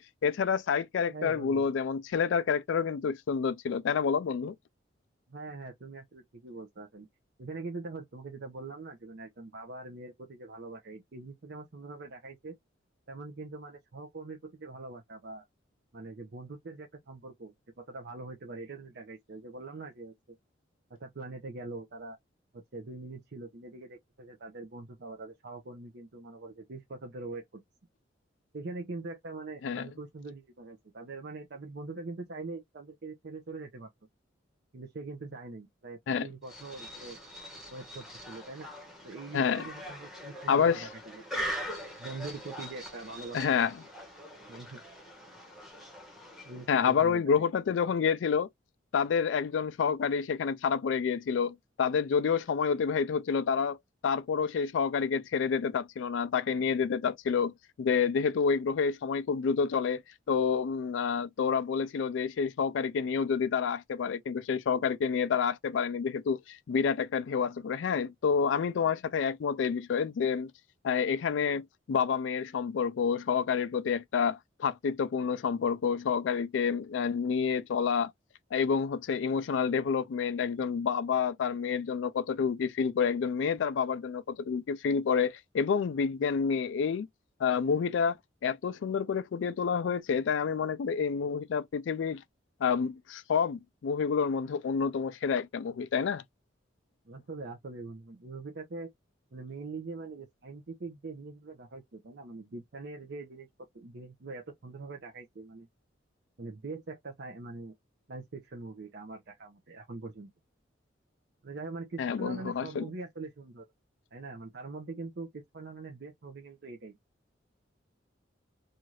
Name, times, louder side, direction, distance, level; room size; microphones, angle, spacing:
voice 1, 0.0-4.5 29.6-29.9 36.1-36.3 39.3-39.6 40.5-40.9 43.3-43.7 46.7-48.5 48.9-53.8 54.0-57.5 57.8-60.0 60.3-70.5 70.8-78.1 78.5-87.1 87.4-88.2 88.4-92.2 92.6-96.2 112.0-112.9, left 6 dB, 75° left, 0.4 m, -28 dB
voice 2, 1.1-1.6 5.3-7.1 7.4-12.5 13.1-15.4 15.9-20.4 20.9-22.2 22.5-27.6 28.5-33.9 34.7-37.2 37.7-38.7 39.0-41.5 42.0-43.5 44.5-44.8 46.4-47.4 97.1-98.9 99.3-103.5 103.7-105.7 106.4-107.7 108.1-110.3 111.4-113.7 114.1-117.0, right 3 dB, 60° right, 0.6 m, -43 dB
sound 1, 36.4-46.8, equal, ahead, 0.9 m, -42 dB
2.7 x 2.4 x 3.1 m
head